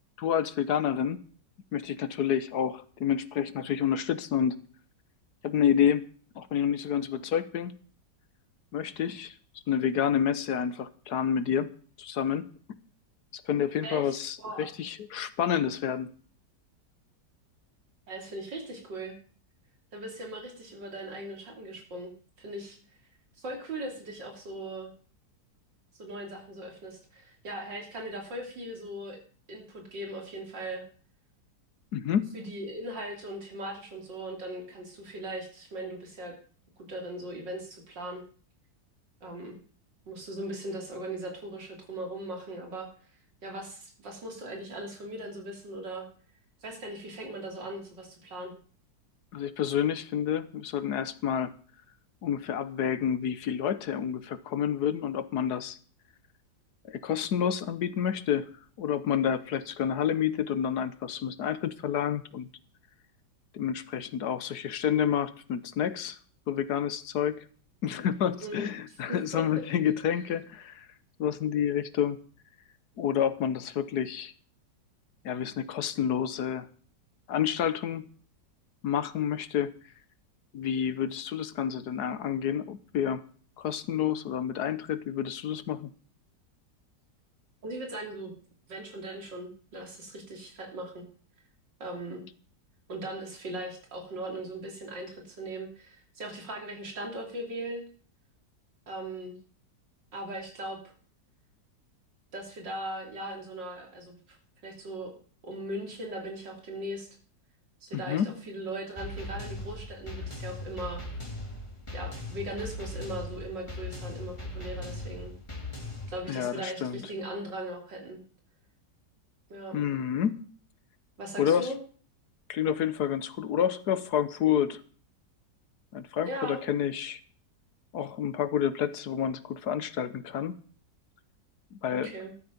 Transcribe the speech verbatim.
Du als Veganerin möchte ich natürlich auch dementsprechend natürlich unterstützen und ich habe eine Idee, auch wenn ich noch nicht so ganz überzeugt bin, möchte ich so eine vegane Messe einfach planen mit dir zusammen. Das könnte auf jeden Fall Echt? was Boah. richtig Spannendes werden. Ja, das finde ich richtig cool. Da bist du ja mal richtig über deinen eigenen Schatten gesprungen. Finde ich voll cool, dass du dich auch so, so neuen Sachen so öffnest. Ja, hey, ich kann dir da voll viel so Input geben, auf jeden Fall für Mhm. die Inhalte und thematisch und so. Und dann kannst du vielleicht, ich meine, du bist ja gut darin, so Events zu planen. Ähm, musst du so ein bisschen das Organisatorische drumherum machen. Aber ja, was, was musst du eigentlich alles von mir dann so wissen? Oder ich weiß gar nicht, wie fängt man da so an, sowas zu planen? Also ich persönlich finde, wir sollten erstmal ungefähr abwägen, wie viele Leute ungefähr kommen würden und ob man das äh, kostenlos anbieten möchte oder ob man da vielleicht sogar eine Halle mietet und dann einfach so ein bisschen Eintritt verlangt und dementsprechend auch solche Stände macht mit Snacks, so veganes Zeug, Mhm. so ein bisschen Getränke, sowas in die Richtung. Oder ob man das wirklich, ja, wie es eine kostenlose Veranstaltung machen möchte. Wie würdest du das Ganze denn a- angehen? Ob wir kostenlos oder mit Eintritt, wie würdest du das machen? Und ich würde sagen, so, wenn schon, dann schon. Lass es richtig fett machen. Ähm, und dann ist vielleicht auch in Ordnung, so ein bisschen Eintritt zu nehmen. Ist ja auch die Frage, welchen Standort wir wählen. Ähm, aber ich glaube, dass wir da ja in so einer, also vielleicht so um München, da bin ich ja auch demnächst, dass wir da echt auch Mhm. viele Leute ranführen. Gerade in Großstädten wird es ja auch immer, ja, Veganismus immer so, immer größer und immer populärer. Deswegen glaube ich, dass Ja, wir das da echt stimmt. richtigen Andrang auch hätten. Ja. Mhm. Was Oder sagst was? du? Klingt auf jeden Fall ganz gut. Oder sogar Frankfurt. In Frankfurt, da Ja, kenne ich auch ein paar gute Plätze, wo man es gut veranstalten kann. Weil okay.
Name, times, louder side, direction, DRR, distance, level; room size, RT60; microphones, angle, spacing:
voice 1, 0.2-1.2 1.7-4.6 5.4-6.1 6.3-7.8 8.7-9.3 9.7-11.7 12.0-12.8 13.3-16.1 31.9-32.3 49.3-51.5 52.2-55.8 56.8-58.5 58.8-62.5 63.5-66.2 66.5-67.4 67.8-70.9 71.2-72.2 73.0-74.3 75.2-76.7 77.3-78.1 78.8-79.8 80.5-83.3 83.6-85.9 107.9-108.3 116.3-117.0 119.7-120.4 121.4-121.7 122.5-124.8 125.9-127.2 127.9-130.6 131.7-132.1, left 9 dB, 70° left, 14 dB, 1.4 m, -29 dB
voice 2, 18.1-19.1 19.9-22.1 22.4-22.8 23.4-24.9 26.0-29.2 29.5-30.8 32.3-36.3 36.9-38.2 39.2-39.6 40.1-42.9 43.4-46.0 46.6-48.6 68.4-68.7 69.1-69.4 69.8-69.9 87.6-88.3 88.7-91.0 91.8-92.2 92.9-97.8 98.9-99.4 100.1-100.8 102.3-104.4 104.6-105.1 105.4-107.1 107.8-111.0 111.9-115.3 116.1-118.2 119.5-119.8 121.2-121.8 126.3-126.6 131.9-132.3, right 1 dB, 85° right, 2 dB, 3.8 m, -39 dB
sound 1, 109.0-116.2, left 1 dB, 15° left, 3.2 m, -39 dB
14.0 x 12.0 x 5.3 m, 0.43 s
omnidirectional pair, 1.9 m